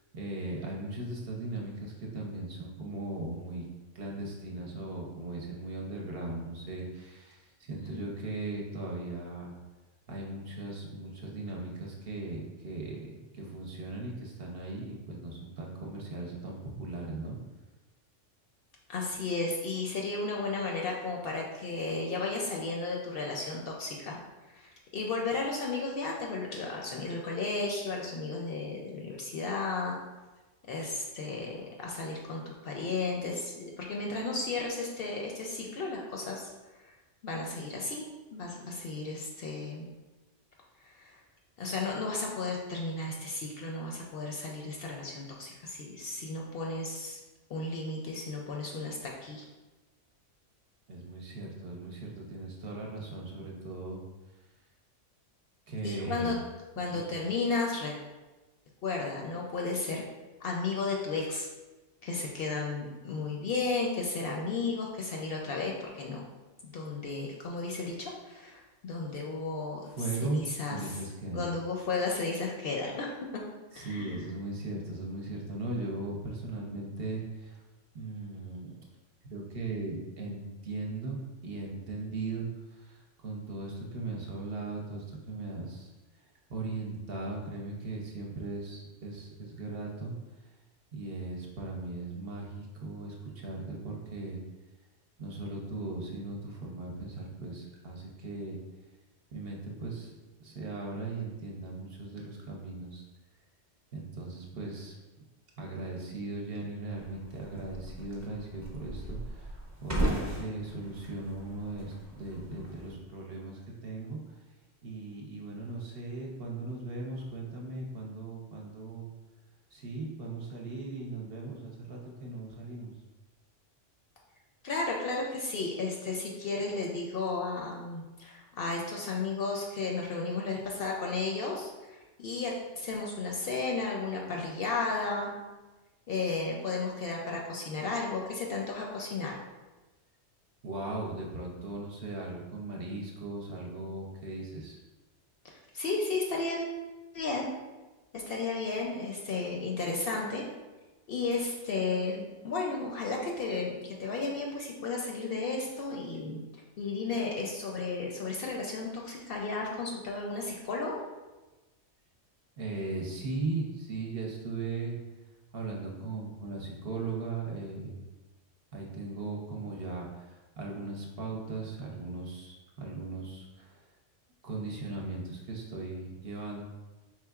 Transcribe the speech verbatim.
Eh, hay muchas de estas dinámicas que también son como muy clandestinas o como dicen muy underground, no sé, siento yo que todavía hay muchas, muchas dinámicas que, que, que funcionan y que están ahí y pues no son tan comerciales o tan populares, ¿no? Así es, y sería una buena manera como para que ya vayas saliendo de tu relación tóxica y volver a los amigos de antes, volver a los amigos del colegio, a los amigos de, de la universidad, este, a salir con tus parientes, porque mientras no cierres este, este ciclo, las cosas van a seguir así, vas, vas a seguir este, o sea, no, no vas a poder terminar este ciclo, no vas a poder salir de esta relación tóxica si, si no pones un límite, si no pones un hasta aquí. Es muy cierto, es muy cierto, tienes toda la razón, sobre todo Y cuando, que cuando terminas, recuerda, no puedes ser amigo de tu ex, que se quedan muy bien, que ser amigos, que salir otra vez, porque no. Donde, como dice el dicho, donde hubo fuego, cenizas, cenizas donde quedan. hubo fuego, cenizas quedan. Sí, eso es muy cierto, eso es muy cierto. No, yo personalmente mm, creo que entiendo y he entendido con todo esto que me has hablado, todo esto que me has orientado, créeme que siempre es, es, es grato y es para mí es mágico escucharte porque no solo tu voz, sino tu forma de pensar, pues hace que mi mente pues se abra y entienda muchos de los caminos. Entonces, pues agradecido, Jenny, realmente agradecido, agradecido por esto. Hoy creo que soluciono uno de, de- de- de los problemas que tengo. Y, y bueno, no sé cuándo nos vemos, cuéntame cuándo, cuándo sí, podemos salir y nos vemos. Hace rato que no salimos. Claro, claro que sí. Este, si quieres, les digo a, a estos amigos que nos reunimos la vez pasada con ellos y hacemos una cena, alguna parrillada. Eh, podemos quedar para cocinar algo. ¿Qué se te antoja cocinar? Wow, de pronto, no sé, algo con mariscos, algo que dices. Sí, sí, estaría bien. Estaría bien, este, interesante. Y este, bueno, ojalá que te, que te vaya bien, pues si puedas salir de esto y, y dime eh, sobre, sobre esta relación tóxica, ¿ya has consultado a alguna psicóloga? Eh, sí, sí, ya estuve hablando con, con la psicóloga. Eh, ahí tengo como ya algunas pautas, algunos, algunos condicionamientos que estoy llevando.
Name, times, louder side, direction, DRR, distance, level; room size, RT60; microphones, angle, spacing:
voice 1, 0.1-3.7 3.9-9.6 10.1-17.4 50.9-54.0 55.7-56.4 56.9-57.1 69.9-71.6 73.7-77.6 77.9-78.9 79.2-85.9 86.5-90.1 90.9-94.4 95.2-98.6 99.3-100.1 100.4-103.0 103.9-104.9 105.6-114.2 114.8-119.1 119.7-122.9 140.6-144.8 162.6-165.0 165.5-168.0 168.7-173.8 174.4-176.6, right 3 dB, 60° right, -1 dB, 0.8 m, -38 dB
voice 2, 18.9-24.2 24.5-30.0 30.7-36.5 36.8-37.0 37.2-39.9 40.8-41.2 41.6-47.2 47.5-49.4 55.8-56.4 56.8-58.0 58.8-60.1 60.4-61.5 62.0-66.2 66.6-69.8 70.2-70.9 71.3-73.1 73.7-74.3 124.6-135.3 136.1-139.3 145.4-146.6 147.1-147.5 148.1-150.5 151.1-156.4 156.8-160.9, left 3 dB, 60° left, -1 dB, 0.6 m, -34 dB
sound 1, 107.0-112.9, right 1 dB, 20° right, 0.6 m, -37 dB
4.5 x 3.5 x 2.3 m, 1.2 s
omnidirectional pair, 1.3 m